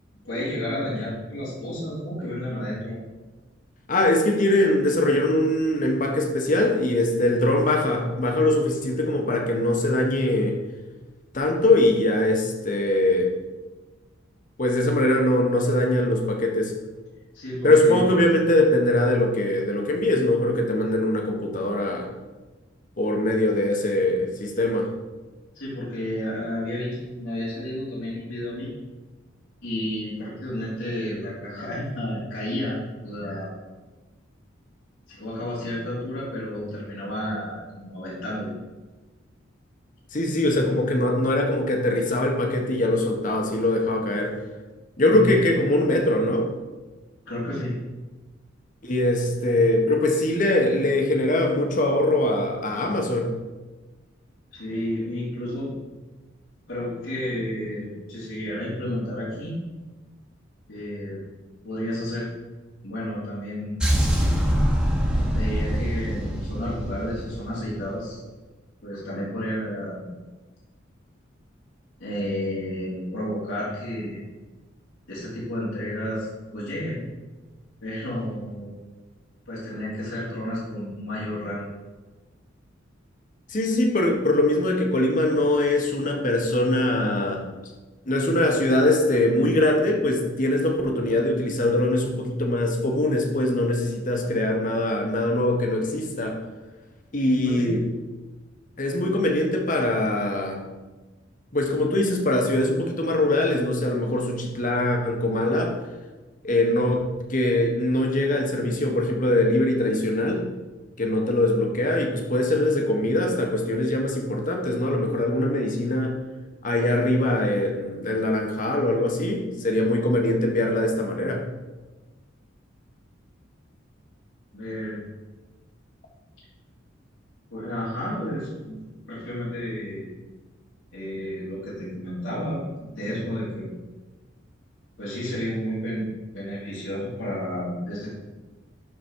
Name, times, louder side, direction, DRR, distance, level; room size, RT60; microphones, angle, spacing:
voice 1, 0.2-3.0 17.3-18.1 25.5-28.7 29.6-33.5 35.1-38.5 45.1-45.4 47.3-47.7 54.5-55.7 56.7-59.6 60.7-61.2 61.6-62.3 62.8-63.8 65.3-68.2 68.8-70.1 72.0-74.2 75.1-76.3 76.5-77.0 77.8-78.7 79.5-81.7 97.2-97.7 124.5-125.0 127.5-128.8 129.1-130.0 130.9-133.7 135.0-136.1 136.3-138.1, left 1 dB, 90° left, -8 dB, 2.7 m, -31 dB
voice 2, 3.9-10.6 11.3-13.3 14.6-16.7 17.6-22.1 23.0-24.9 40.1-44.3 45.0-46.5 48.8-53.3 83.5-87.5 88.1-96.4 97.1-97.8 98.8-100.6 101.5-105.7 106.4-110.5 111.0-116.2 116.6-121.5, left 1 dB, 40° left, 2 dB, 1.3 m, -22 dB
sound 1, 63.8-67.9, equal, 5° right, 1.3 m, -24 dB
12.0 x 4.0 x 4.6 m, 1.2 s
head